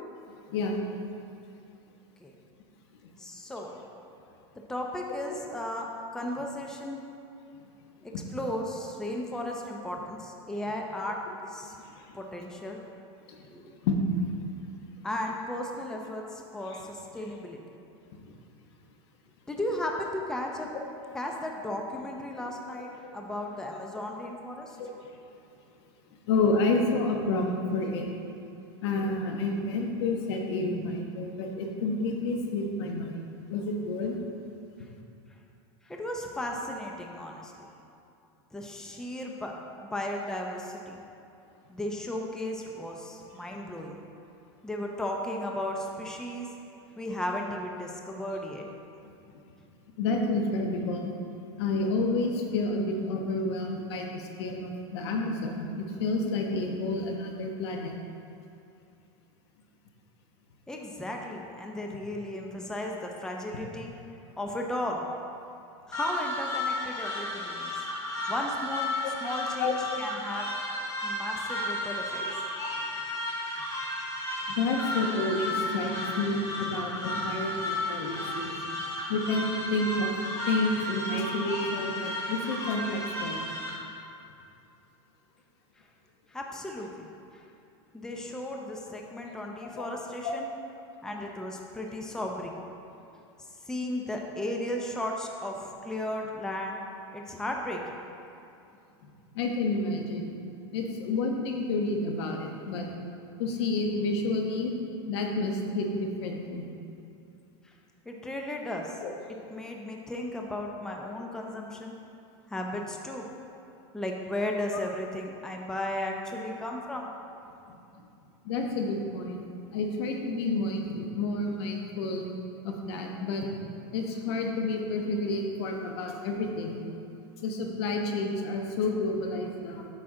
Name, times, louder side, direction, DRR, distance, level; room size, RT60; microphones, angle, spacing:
voice 1, 0.3-0.8 8.1-8.2 12.1-12.2 13.3-13.5 13.8-14.0 16.7-16.8 22.4-22.5 24.8-25.2 26.3-28.1 28.8-33.1 33.5-34.2 50.0-51.1 51.6-57.9 69.6-69.7 72.8-72.9 74.6-78.5 79.1-80.1 80.5-83.4 89.8-89.9 90.2-90.3 99.0-100.4 100.7-102.9 103.4-104.7 105.0-106.6 109.0-109.1 117.7-117.8 118.4-119.4 119.7-122.3 122.6-123.5 123.9-126.7 127.4-129.9, left 3 dB, 75° left, 2 dB, 1.1 m, -30 dB
voice 2, 3.2-3.7 4.7-7.0 8.0-11.2 11.5-11.7 12.1-12.8 13.5-13.7 15.0-17.6 19.5-20.7 21.1-24.8 35.8-37.7 38.5-41.0 41.7-44.0 44.6-46.5 47.0-48.7 60.7-63.9 64.4-65.1 65.9-67.8 68.3-68.9 69.2-70.5 71.0-72.2 86.3-87.4 87.9-90.5 91.0-92.6 93.4-96.8 97.1-98.0 107.6-107.7 108.1-109.0 109.5-111.9 112.5-113.3 113.9-117.1, left 1 dB, 5° left, 1 dB, 0.6 m, -35 dB
sound 1, 65.9-83.7, left 1 dB, 20° left, 1.8 m, -33 dB
8.5 x 5.8 x 3.8 m, 2.6 s
supercardioid pair, 135°, 14 cm